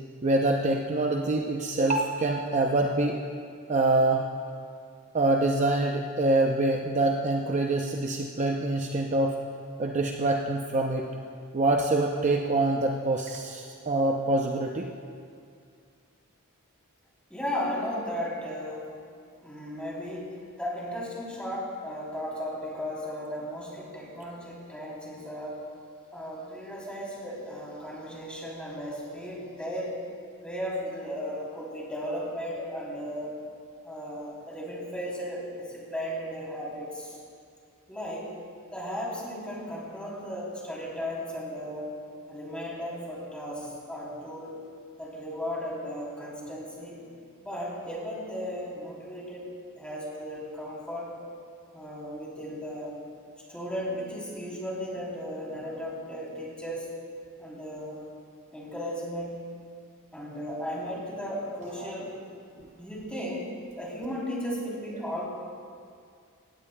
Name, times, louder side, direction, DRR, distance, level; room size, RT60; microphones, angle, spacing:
voice 1, 0.2-3.2 3.7-4.3 5.1-9.4 9.8-11.1 11.5-14.9 61.8-61.9, right 2 dB, 35° right, 1 dB, 0.6 m, -25 dB
voice 2, 17.3-18.9 19.4-25.6 26.1-30.0 30.4-33.4 33.8-37.2 37.9-38.3 38.7-41.9 42.3-44.6 45.0-47.1 47.4-51.1 51.7-53.0 53.5-56.9 57.4-58.1 58.5-59.5 60.1-62.1 62.7-63.5 63.8-65.2, equal, 5° left, -5 dB, 3.2 m, -35 dB
17.0 x 15.5 x 2.2 m, 2.3 s
head